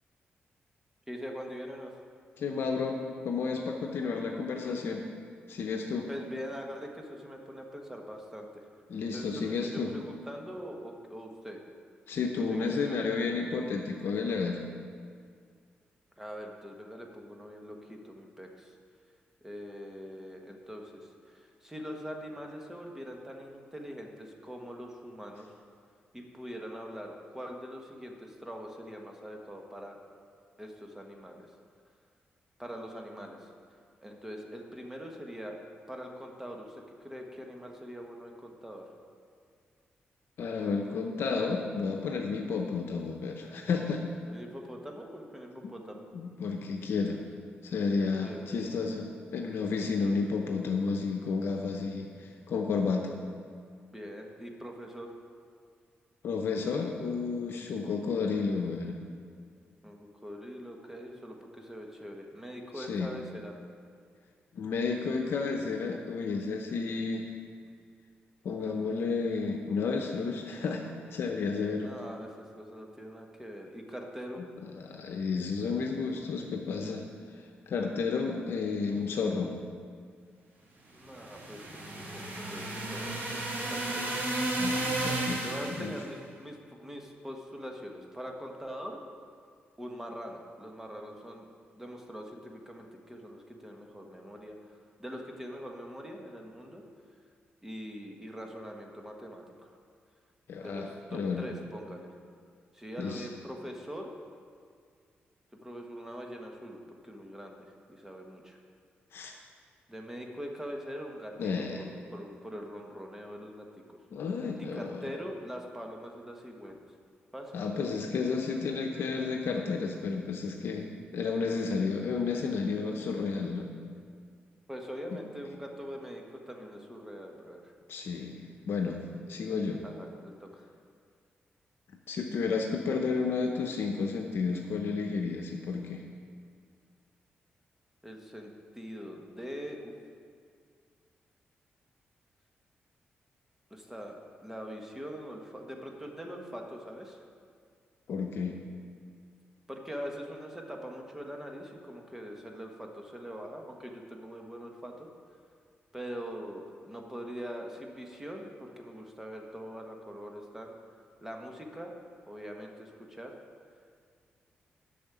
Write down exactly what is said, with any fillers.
¿Qué dice Juan Diviéramos? ¿Qué más, bro? ¿Cómo es para continuar la conversación? Sigues tú. Pues bien, hágale que eso se me pone a pensar bastante. Listo, Entonces, ¿empiezo sigues yo tú. preguntando o, o usted? Si tú un escenario bien hipotético, hágale a ver. A ver, entonces venga, le pongo uno bien loquito, mi pex. Eh, entonces, si los animales se volvieran tan inteligentes como los humanos y pudieran hablar, ¿cuál de los siguientes trabajos sería más adecuado para estos animales? Para los animales. Entonces, el primero sería para el contador. ¿Usted qué cree que animal sería bueno el contador? Para el contado, me voy a poner mi hipopótamo, a ver. ¿El hipopótamo? ¿Por qué el hipopótamo? Porque quiero. ¿Por Sería qué? chistoso. En una oficina, un hipopótamo así, con gafas y con corbata. Bien. ¿Y profesor? Profesor, uy, un cocodrilo, güey. Un cocodrilo, ok, solo porque se ve chévere. Médico de Sí. cabecera. Médico de cabecera, uy, ese sí. Pongámosle una avestruz. Sería chévere. No, esas cosas no tienen nada que ver. ¿Y cartero? Ay, esos son mis gustos, ¿qué pasa? Cartero, eh, un zorro. No, pues que muy aburrido ese zorro. Cartero. Yo voy a tener mis, mis, mis postulaciones. Para contador, un marrano. Los marranos son demostrados científicamente que son los que tienen mejor memoria, de los que tienen mejor memoria en el mundo y, y razonamiento matemático. Entonces, Ah, top tres pero, póngale. Sí, a lo bien, listo. profesor, de profesor una ballena azul, porque es muy grande y sabe mucho. De médico de cabecera, un gatico por, Eh, por, por el ronroneo de los gaticos. ay, Y no. cartero, las palomas y las cigüeñas. Fácil. Ah, pues es que eso sí tiene que ver de carteras, pero pues es que era un necesario, un escenario surreal, ¿no? Pues obviamente un gato de médico también es surreal, brother. Sí. Bueno, sigo yo. Ajá, le toca. Si tuvieras que perder uno de tus cinco sentidos, ¿cuál elegirías y por qué? El sentido de... uf, está la visión, olfa- de pronto el del olfato, ¿sabes? ¿Por qué? Porque a veces uno se tapa mucho de la nariz y como que ese- el olfato se le baja, aunque yo tengo muy buen olfato, pero no podría sin visión porque me gusta ver todo a la color, está la música, obviamente escuchar,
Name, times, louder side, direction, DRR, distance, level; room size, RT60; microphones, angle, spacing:
voice 1, 1.1-2.0 6.1-8.7 9.1-11.6 12.4-13.0 16.2-18.8 19.4-25.5 26.1-30.0 30.6-31.5 32.6-33.5 34.0-35.6 35.9-38.9 44.3-46.1 48.2-48.6 53.9-55.1 59.8-63.5 71.8-74.4 80.9-81.6 82.0-84.1 85.4-89.0 89.8-91.5 91.8-96.8 97.6-99.8 100.6-102.1 102.7-104.1 105.6-108.6 109.9-114.0 114.6-116.9 117.3-117.5 124.7-127.7 129.8-130.7 138.0-139.9 143.7-147.2 149.7-155.1 155.9-160.7 161.2-161.9 162.3-163.3, equal, 10° right, 2 dB, 1.4 m, -43 dB
voice 2, 2.4-3.0 3.2-5.1 5.5-6.1 8.9-9.9 12.1-14.6 40.4-44.0 45.6-45.7 46.1-47.2 47.6-53.1 56.2-59.0 62.8-63.1 64.5-67.3 68.4-71.9 74.7-77.0 77.7-79.5 84.6-85.4 85.8-85.9 100.5-101.4 103.0-103.2 109.1-109.3 111.4-111.9 114.1-115.1 117.5-123.7 127.9-129.0 129.3-129.8 132.1-136.0 148.1-148.6, left 4 dB, 75° left, 2 dB, 0.8 m, -31 dB
sound 1, 81.1-86.0, right 2 dB, 55° right, 2.3 m, -33 dB
8.6 x 6.3 x 8.4 m, 2.1 s
cardioid pair, 95°, 4 cm